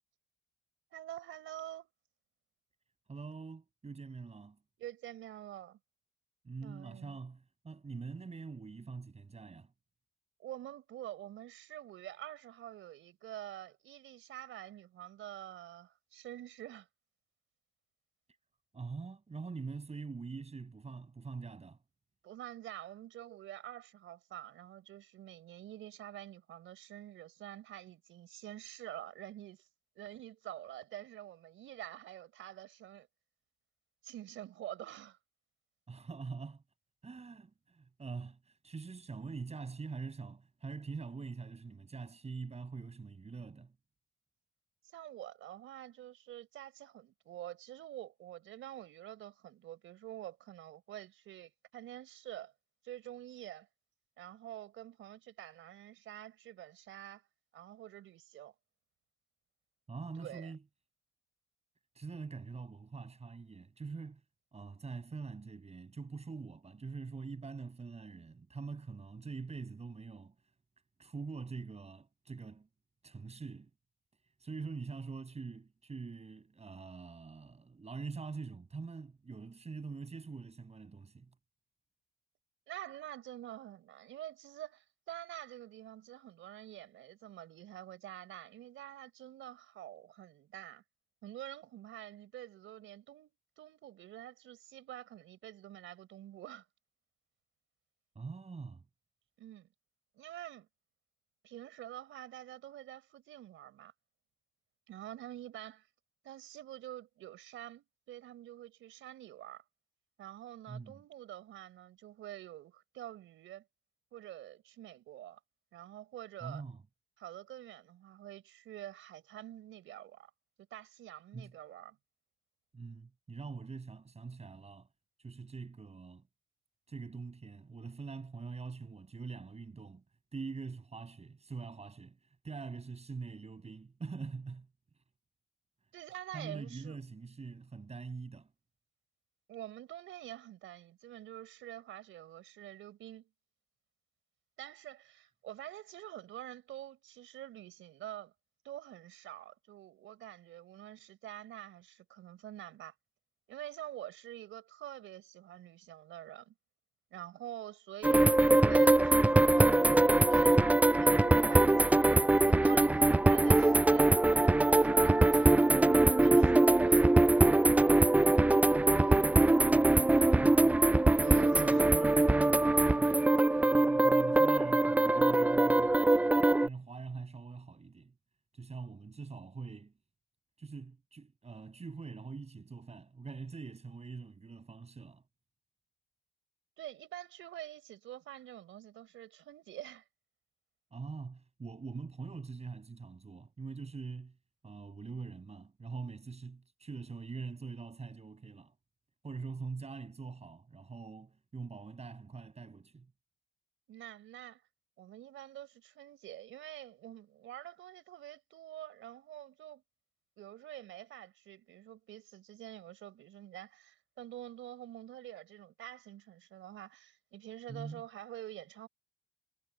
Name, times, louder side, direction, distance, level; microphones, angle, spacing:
voice 1, 0.9-1.9 4.8-5.8 6.6-7.2 10.4-16.9 22.2-29.6 30.0-33.1 34.0-35.2 44.9-52.5 52.8-53.7 54.2-57.2 57.5-58.5 60.2-60.5 82.7-90.8 91.2-96.6 99.4-99.7 100.2-100.7 101.4-103.9 104.9-105.9 106.2-109.6 110.2-113.6 114.1-115.4 115.7-116.6 117.2-120.3 120.7-122.0 135.9-137.0 139.5-143.3 144.6-148.3 148.6-152.9 153.5-156.5 157.1-164.2 164.7-167.1 169.0-169.3 171.2-172.1 186.8-190.0 203.9-204.6 205.0-209.8 210.4-218.9, right 13 dB, 80° right, 4.6 m, -47 dB
voice 2, 3.1-4.6 6.4-9.7 18.7-21.8 35.9-36.6 37.0-43.7 59.9-60.6 61.9-64.2 64.5-70.5 71.0-72.7 73.0-73.7 74.4-81.3 98.1-98.8 110.7-111.0 116.4-116.8 121.3-121.5 122.7-124.9 125.2-126.2 126.9-130.0 130.3-134.7 136.3-138.5 170.1-170.7 171.2-173.2 173.5-178.1 178.5-179.9 180.6-185.2 190.9-194.4 194.6-198.7 199.2-203.1 217.7-218.0, right 4 dB, 30° right, 7.6 m, -44 dB
sound 1, 158.0-176.7, right 2 dB, 5° right, 0.3 m, -23 dB
cardioid pair, 90°, 20 cm